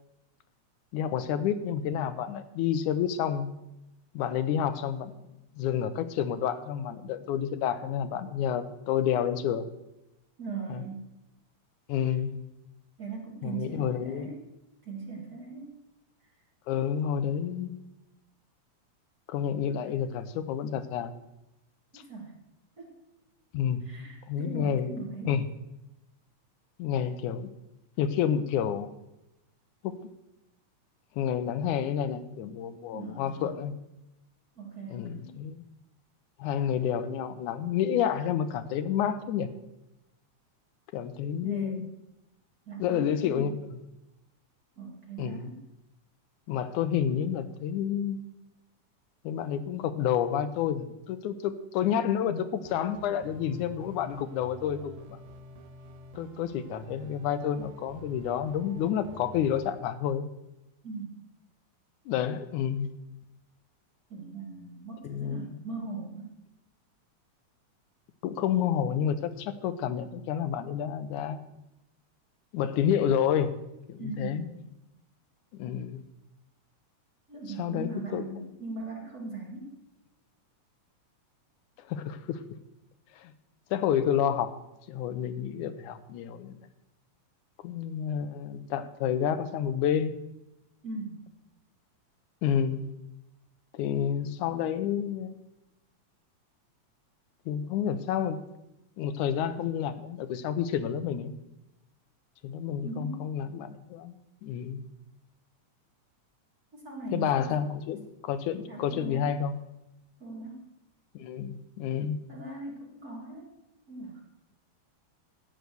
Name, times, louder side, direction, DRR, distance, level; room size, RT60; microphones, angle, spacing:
voice 1, 0.9-3.5 4.1-5.1 5.6-9.7 10.7-10.8 11.9-12.4 13.4-14.3 16.7-17.8 19.3-21.2 23.5-23.8 24.3-25.0 25.3-25.5 26.8-27.5 28.0-28.9 29.8-30.0 31.2-33.7 34.9-35.6 36.4-39.5 40.9-41.9 42.8-43.8 45.2-45.5 46.5-48.2 49.2-55.2 56.2-60.3 62.1-62.9 65.0-65.5 68.2-71.5 72.5-73.5 73.9-74.4 75.5-76.0 77.6-78.5 81.8-82.4 83.2-83.3 83.7-84.6 84.9-86.7 87.6-90.2 92.4-92.9 93.7-95.4 97.5-98.4 99.0-101.3 102.4-104.2 104.4-104.8 107.1-109.6 111.1-112.2, left 9 dB, 85° left, 12 dB, 2.3 m, -29 dB
voice 2, 10.4-11.1 13.0-14.4 14.8-15.7 21.9-22.4 22.8-22.9 23.9-25.3 32.9-33.6 34.5-35.4 41.4-41.8 42.7-43.5 44.8-45.6 60.8-61.1 64.1-66.3 74.0-74.6 77.3-79.7 90.8-91.2 102.8-103.2 106.7-107.7 108.7-109.3 110.2-110.6 112.3-113.5 113.9-114.2, right 3 dB, 30° right, -1 dB, 2.8 m, -39 dB
sound 1, 52.6-59.7, right 3 dB, 90° right, 2.5 m, -48 dB
12.5 x 9.4 x 6.9 m, 0.93 s
omnidirectional pair, 3.4 m